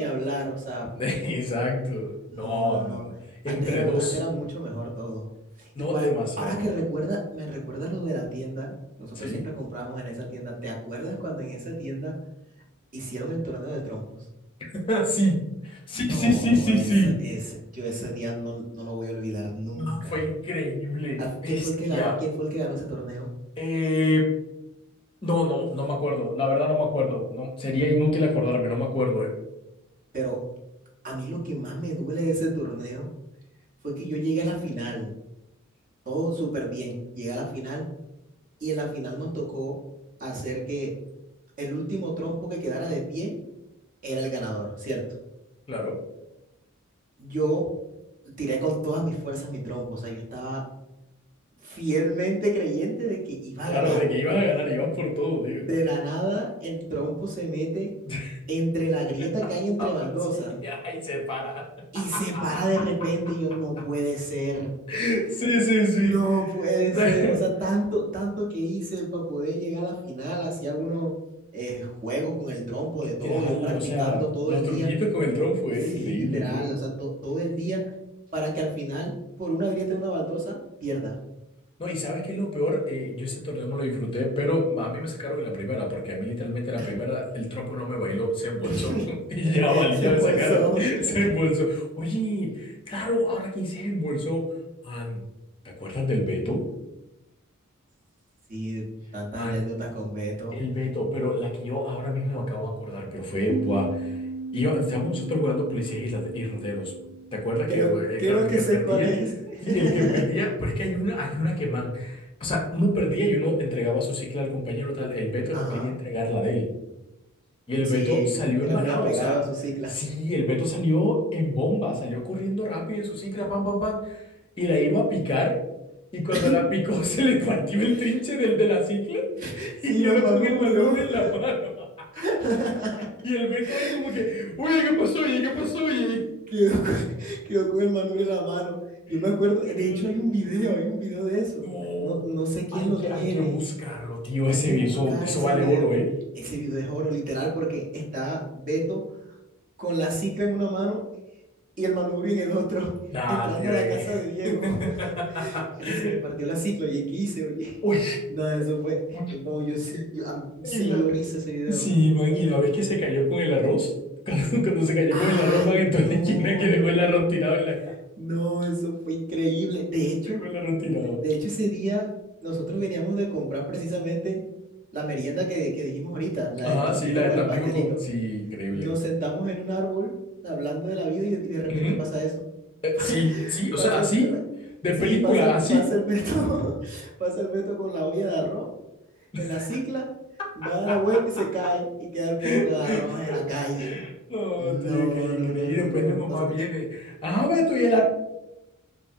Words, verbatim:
hablar, o sea, Exacto. No, no, no. no. Antes Entre era, antes era dos. mucho mejor todo. No, Igual, ahora que demasiado. recuerda, me recuerda lo de la tienda, nosotros siempre Sí. comprábamos en esa tienda. ¿Te acuerdas cuando en esa tienda hicieron el torneo de trompos? Sí. Sí, sí, sí, No, sí, es, sí. es, yo ese día no, no lo voy a olvidar Ah, nunca. fue increíble. Ah, ¿Quién fue el que ganó, Bestia. quién fue el que ganó ese torneo? Eh, no, no, no me acuerdo. La verdad no me acuerdo. No, sería inútil acordarme, no me acuerdo, eh. Pero a mí lo que más me duele de ese torneo fue que yo llegué a la final, todo súper bien, llegué a la final y en la final nos tocó hacer que el último trompo que quedara de pie era el ganador, ¿cierto? Claro. Yo tiré con todas mis fuerzas mi trompo, o sea, yo estaba fielmente creyente de que iba a Claro, de ganar. que iban a ganar, iban por todo, tío. De la nada, el trompo se mete entre la grieta que hay entre baldosas Sí, ay, se para. y se para de repente y yo, no puede ser, Sí, sí, sí. no puede ser, o sea, tanto, tanto que hice para poder llegar a la final, hacía unos eh, juegos con el trompo, de todo, Literal, o practicando sea, todo los el día, truquitos con el dron fue sí, increíble, literal, o tío. sea, to- todo el día, para que al final, por una grieta de una baldosa, pierda. No, y ¿sabes qué es lo peor? Eh, yo ese torneo no lo disfruté, pero a mí me sacaron en la primera, porque a mí literalmente la primera, el trompo no me bailó, se embolsó. Y ya Se valía, me sacaron, embolsó. se embolsó. Oye, claro, ahora que se embolsó, man, ¿te acuerdas del Beto? Sí, tantas Man, anécdotas con Beto. el Beto, pero la que yo ahora mismo me acabo de acordar, que fue, buah, iba, estábamos nosotros jugando policías y, ladr- y roderos. ¿Te acuerdas que, Creo, eh, claro, creo el que que sé cuál perdía, es. el que perdía, pero es que hay una, hay una que man, o sea, uno perdía y uno entregaba su cicla al compañero, tal, el Beto no quería Ajá, entregar la de él. Y el Beto sí, salió era muy embalado, o apegado a su sea, cicla. sí, el Beto salió en bomba, salió corriendo rápido en su cicla, pam, pam, pam, y la iba a picar, y cuando la picó se le partió el trinche del de la cicla, y Sí, quedó con el balón en la mamudo. mano. Y el Beto ahí como que, oye, ¿qué pasó? Oye, ¿qué pasó? Oye, Quedó, con- quedó con el manual en la mano. Yo me acuerdo, de hecho hay un video, hay un video de eso. No, no, no sé quién hay lo que, hay que tiene. buscarlo, tío, Hay ese, que eso, buscar eso ese vale oro, video. ¿eh? Ese video es oro, literal, porque está Beto con la cicla en una mano y el manubrio en el otro, Nah, entrando tío, a la casa de eh. Diego. Y se le partió la cicla, oye, ¿qué hice? Oye, Uy, no, eso fue, no, yo sí, yo, a- y sí me dio la- risa ese video. sí, man, y la vez que se cayó con el arroz, cuando, cuando se cayó con el arroz, man, Ay, entonces la esquina que dejó el no, arroz tirado en la cara, no, eso fue increíble. De hecho, dejó el arroz tirado. de hecho ese día nosotros veníamos de comprar precisamente la merienda que, que dijimos ahorita, la del Ajá, sí, la pancito de con el Tampico con, pastelito. sí, Nos increíble. sentamos en un árbol hablando de la vida y de, y de repente Ujú. pasa eso. Eh, sí, sí, o sea, Pasa, así, de sí, película, pasa, pasa así. el Beto, pasa el Beto con la olla de arroz en la cicla, da la vuelta y se cae y queda el poco de arroz en la calle. No, tío, No, no, increíble. no, Y no, después mi no. mamá Nosotros, viene, ah, Beto, y el arroz.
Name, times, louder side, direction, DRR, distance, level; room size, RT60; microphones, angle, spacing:
voice 1, 0.0-0.9 2.3-3.0 3.5-5.3 5.6-6.1 6.4-12.1 12.9-14.2 15.9-16.9 17.2-17.4 17.7-20.2 21.2-23.3 30.1-30.4 31.0-33.1 33.8-35.1 36.1-37.8 38.6-39.8 40.2-40.9 41.6-43.3 44.0-45.0 47.2-47.7 48.3-50.6 51.6-54.0 55.7-57.9 58.5-60.6 61.9-64.8 66.0-71.1 71.5-74.9 75.9-77.8 78.3-79.1 79.4-81.2 86.8-87.0 88.6-89.1 89.7-91.3 98.5-100.6 107.7-107.9 108.2-110.2 115.5-115.9 117.9-118.4 118.6-120.0 126.3-126.6 127.9-128.0 129.4-131.3 132.1-133.1 133.6-134.2 136.5-138.8 139.1-141.7 142.0-143.6 144.5-145.9 146.4-149.0 149.8-151.0 151.8-152.9 153.3-157.8 158.3-159.0 159.3-161.9 165.1-167.3 168.2-170.4 170.8-172.1 172.4-174.4 174.9-178.0 178.7-180.1 180.4-182.3 183.0-184.4 185.0-188.7 189.4-190.1 190.6-194.0 194.6-196.6, right 2 dB, 40° right, -2 dB, 0.6 m, -28 dB
voice 2, 1.0-3.1 3.4-4.2 5.8-6.6 9.2-9.4 14.7-17.1 19.7-22.1 23.6-24.3 25.2-29.3 45.7-45.9 53.7-55.7 58.1-58.4 59.8-60.1 60.6-61.7 61.9-62.4 64.9-66.2 66.9-67.4 73.2-76.7 81.8-88.9 89.3-94.4 94.8-95.2 95.8-96.6 99.3-99.6 100.5-104.2 104.5-106.9 107.3-109.1 109.6-116.6 117.7-119.4 119.9-124.2 124.6-125.6 126.1-129.2 129.5-131.9 132.2-132.3 133.2-136.2 139.8-140.2 141.6-142.2 142.7-146.1 153.1-154.1 154.4-156.2 157.8-158.2 159.1-159.3 160.6-161.0 161.7-163.9 164.3-167.8 170.3-171.2 176.6-178.9 181.7-182.0 182.8-184.3 184.8-185.8 189.3-189.7 190.6-191.2 192.4-193.4 193.7-198.0, left 1 dB, 25° left, 0 dB, 0.5 m, -26 dB
sound 1, 103.5-108.8, right 3 dB, 85° right, 0.7 m, -36 dB
2.6 x 2.6 x 2.5 m, 0.91 s
head